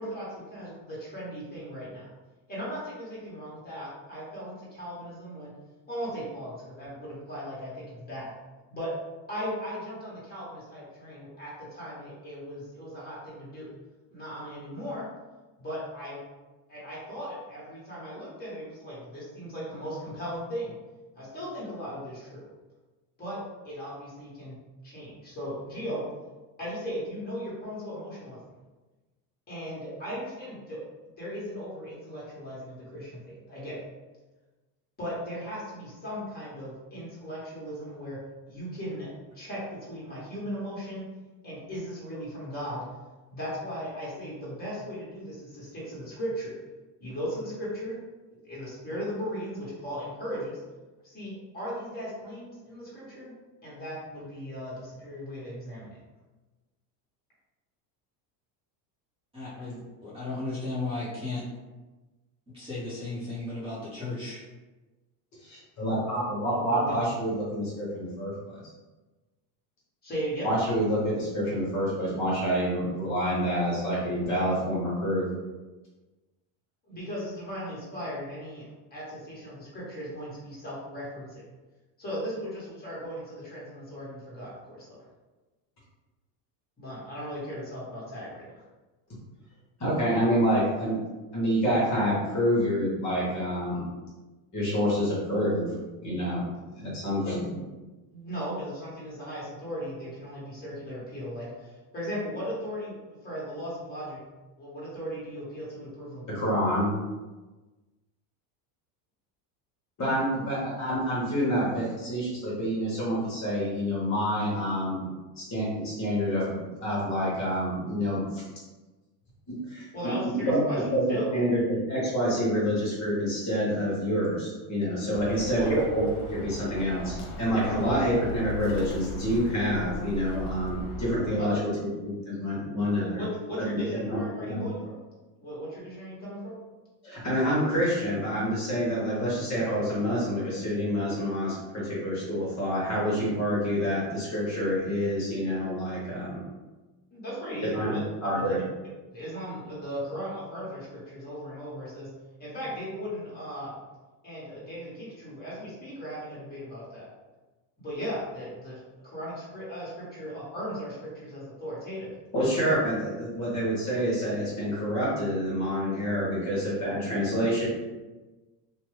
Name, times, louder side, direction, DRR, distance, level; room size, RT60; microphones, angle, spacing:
voice 1, 0.0-2.1 2.5-5.5 5.9-8.3 8.7-8.9 9.3-13.7 14.1-15.0 15.6-16.2 16.7-20.8 21.1-22.5 23.2-23.4 23.6-24.5 24.8-26.0 26.6-28.4 29.5-30.8 31.2-33.7 35.0-38.2 38.5-39.1 39.3-41.0 41.4-42.8 43.3-46.5 47.0-47.9 48.4-50.6 51.0-53.3 53.6-56.0 66.4-67.0 70.0-70.5 76.9-78.6 78.9-81.4 82.0-85.0 86.8-88.5 98.1-104.2 104.6-106.2 119.9-120.8 121.1-121.5 125.2-125.8 127.6-127.8 131.3-131.7 132.9-135.0 135.4-136.6 147.1-148.0 148.3-148.5 149.1-152.1 152.4-153.7 154.2-157.0 157.8-162.1 166.9-167.0, equal, 20° left, -7 dB, 1.5 m, -37 dB
voice 2, 59.3-61.4 62.5-64.4, left 2 dB, 10° right, -12 dB, 1.0 m, -35 dB
voice 3, 65.4-68.6 70.4-75.3 89.8-90.9 91.3-93.8 94.5-95.7 96.0-96.4 96.7-97.6 106.3-106.9 110.0-115.1 115.4-118.4 119.7-121.0 121.3-131.5 132.0-133.2 133.6-133.7 134.1-134.2 134.5-134.6 137.0-146.4 147.7-148.6 162.3-167.6, equal, 35° left, -7 dB, 1.3 m, -27 dB
Bird, 125.1-131.3, left 1 dB, 75° left, 0.8 m, -38 dB
2.9 x 2.3 x 3.2 m, 1.2 s
supercardioid pair, 135°, 49 cm